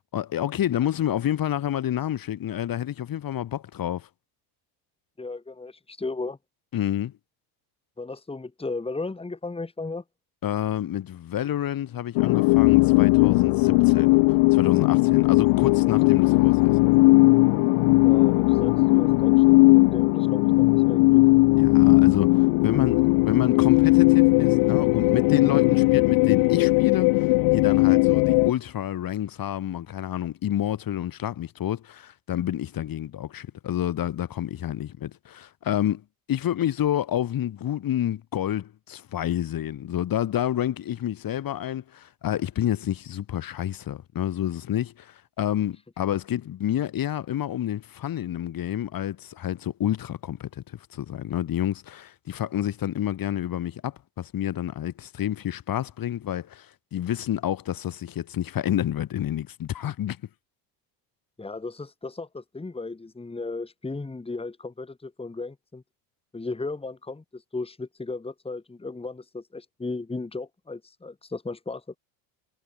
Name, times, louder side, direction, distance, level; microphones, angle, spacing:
voice 1, 0.1-4.1 6.7-7.1 10.4-14.2 14.5-16.7 21.6-23.0 23.3-27.3 27.5-36.0 36.3-60.2, left 11 dB, 45° left, 3.5 m, -29 dB
voice 2, 5.2-6.4 8.0-10.0 18.0-21.2 61.4-65.8 66.3-72.0, left 3 dB, 10° left, 3.0 m, -35 dB
sound 1, 12.2-28.5, left 25 dB, 70° left, 2.1 m, -18 dB
supercardioid pair, 110°, 49 cm